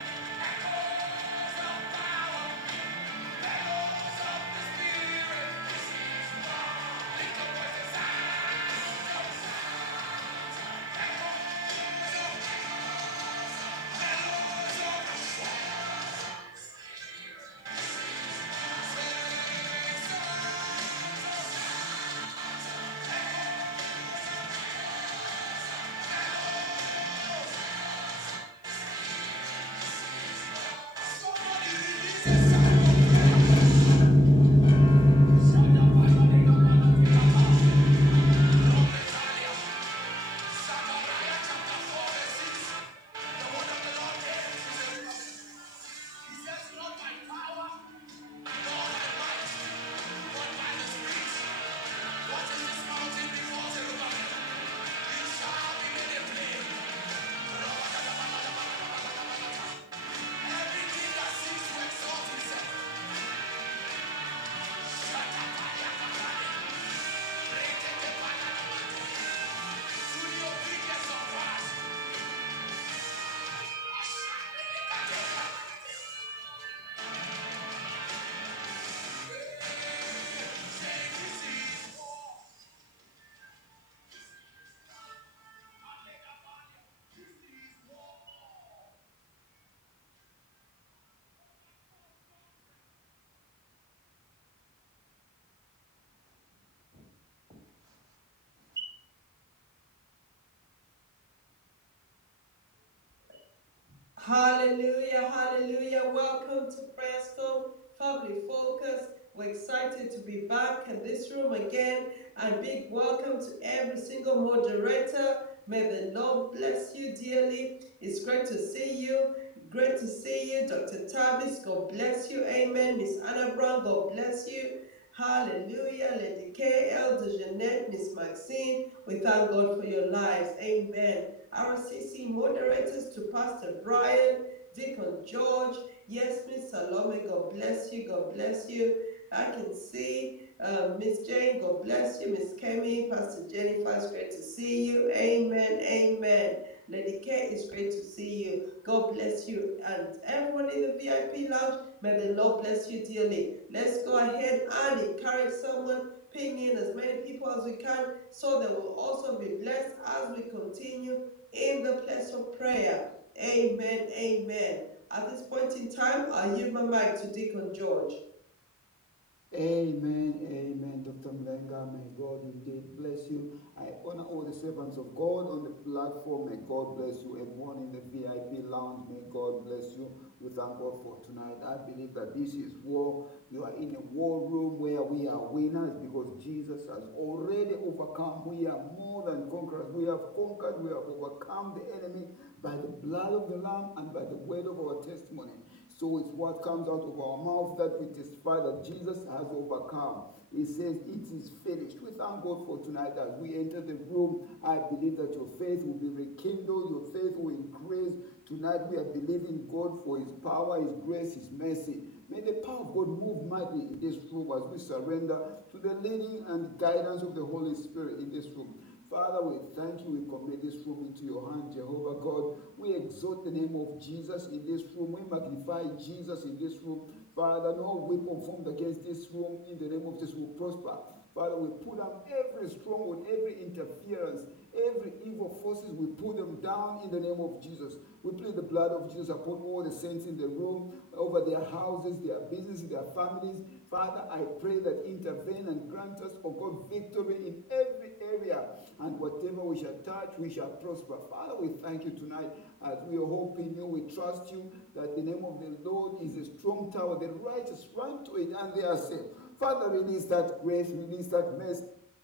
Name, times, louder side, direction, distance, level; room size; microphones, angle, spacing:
voice 1, 0.0-82.7 83.2-83.6 84.1-86.6 87.1-88.9 96.9-97.0 98.8-98.9, right 2 dB, 20° right, 6.4 m, -34 dB
sound 1, 32.3-38.9, left 1 dB, 25° left, 1.3 m, -19 dB
voice 2, 104.2-106.7 107.0-107.6 108.0-109.0 109.3-115.4 115.7-117.7 118.0-124.7 125.1-128.8 129.1-131.2 131.5-134.4 134.7-135.8 136.1-138.9 139.3-140.3 140.6-146.5 146.9-148.6 148.8-151.8 152.0-153.4 153.7-156.0 156.3-158.1 158.3-161.2 161.5-163.0 163.3-164.8 165.1-168.1, right 1 dB, 40° right, 6.3 m, -29 dB
voice 3, 169.5-200.2 200.5-261.8, equal, 85° left, 3.0 m, -35 dB
23.0 x 10.0 x 2.6 m
head